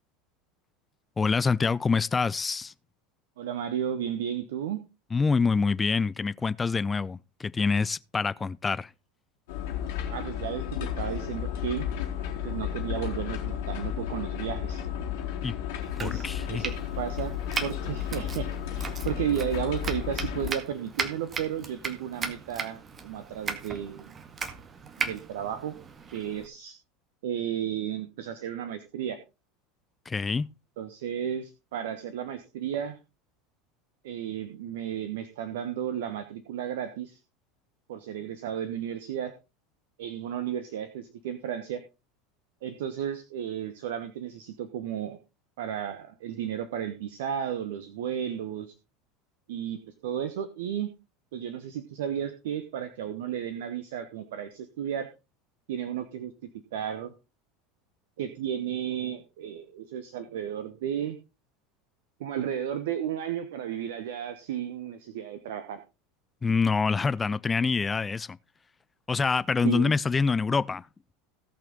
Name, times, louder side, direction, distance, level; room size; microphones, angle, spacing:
voice 1, 1.2-2.7 5.1-8.9 15.4-15.5 16.0-16.6 30.1-30.5 66.4-68.4 69.1-70.9, left 4 dB, 20° left, 0.5 m, -26 dB
voice 2, 3.4-4.8 10.1-11.9 12.4-14.8 16.0-17.3 17.6-22.8 23.0-24.2 25.0-25.8 26.1-26.7 27.2-29.2 30.8-33.0 34.0-37.2 37.9-39.3 40.0-41.8 42.6-45.2 45.6-48.7 49.5-50.9 51.3-55.1 55.7-57.1 58.2-61.2 62.2-65.8 69.6-69.9, right 9 dB, 65° right, 1.1 m, -33 dB
sound 1, 9.5-20.5, left 10 dB, 60° left, 3.7 m, -33 dB
Domestic sounds home sounds, 15.8-26.5, right 5 dB, 30° right, 1.9 m, -37 dB
18.0 x 6.0 x 4.0 m
figure-of-eight pair, 80°, 0 cm